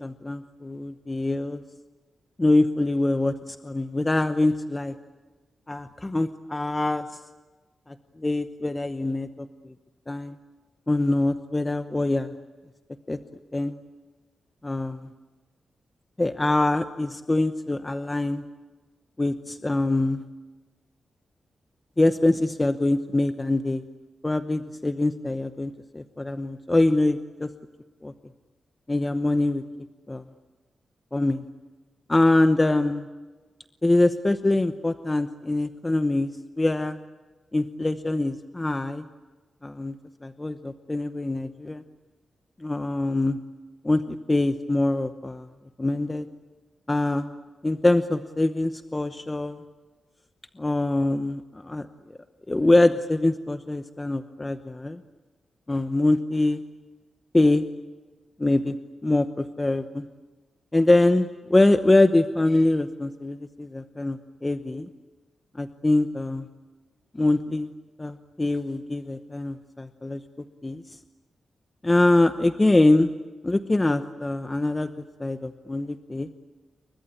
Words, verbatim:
can plan food, bills, knowing fully well what is coming without having to like uh, count hours, calculate whether you met up with the time or not, whether what you're expected to earn um, per hour is going to align with um, the expenses you are going to make and the probably the savings that you are going to save for that month. Or you know, you just to keep working and your money will keep uh, coming. And um, it is especially important in economies where inflation is high, um, just like what is obtainable in Nigeria. Um, monthly pay is more of uh, recommended. Uh, in terms of savings culture, um, uh, where the savings culture is kind of fragile, uh, monthly pay may be more preferable. And then where, where the family responsibilities are kind of heavy, I think uh, monthly uh, pay will give a kind of psychological peace. Uh, again, looking at uh, another good side of monthly pay,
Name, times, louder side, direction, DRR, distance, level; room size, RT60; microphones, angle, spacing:
voice 1, 0.0-1.6 2.4-4.9 5.7-7.0 7.9-9.7 10.1-10.4 10.9-12.3 13.1-13.2 13.5-13.7 14.6-15.1 16.2-18.4 19.2-20.2 22.0-23.8 24.2-27.5 28.0-28.1 28.9-29.6 30.1-30.2 31.1-31.4 32.1-33.0 33.8-36.3 36.6-37.0 37.5-39.0 39.6-40.0 40.2-41.8 42.6-43.4 43.8-45.5 45.8-46.3 46.9-47.3 47.6-49.6 50.6-51.9 52.5-55.0 55.7-56.6 57.3-57.6 58.4-58.8 59.0-60.1 60.7-64.9 65.6-66.5 67.1-67.7 68.0-70.2 70.6-70.8 71.8-73.1 73.4-74.9 75.2-76.3, left 2 dB, 15° left, 9 dB, 0.9 m, -24 dB
29.5 x 23.5 x 8.5 m, 1.3 s
wide cardioid pair, 180°, 0 cm